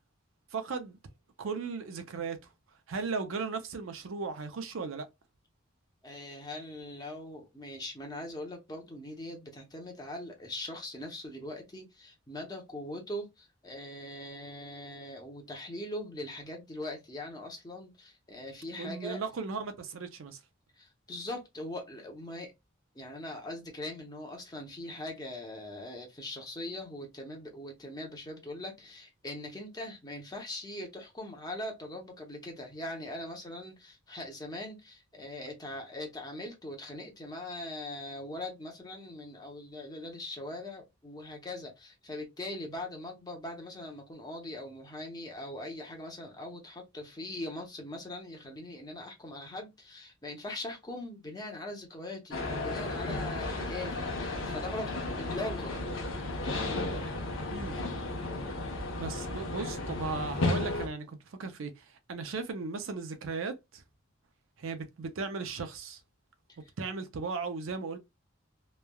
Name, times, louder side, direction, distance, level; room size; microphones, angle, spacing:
voice 1, 0.5-1.0 1.4-2.4 2.9-5.1 18.7-20.4 57.5-57.8 59.0-63.8 64.6-66.0 66.8-68.0, right 4 dB, 75° right, 0.5 m, -36 dB
voice 2, 6.0-19.2 20.8-22.5 22.9-54.9 55.3-55.8, left 1 dB, 20° left, 0.8 m, -41 dB
sound 1, 52.3-60.9, left 2 dB, 75° left, 0.8 m, -34 dB
3.1 x 2.2 x 2.2 m
head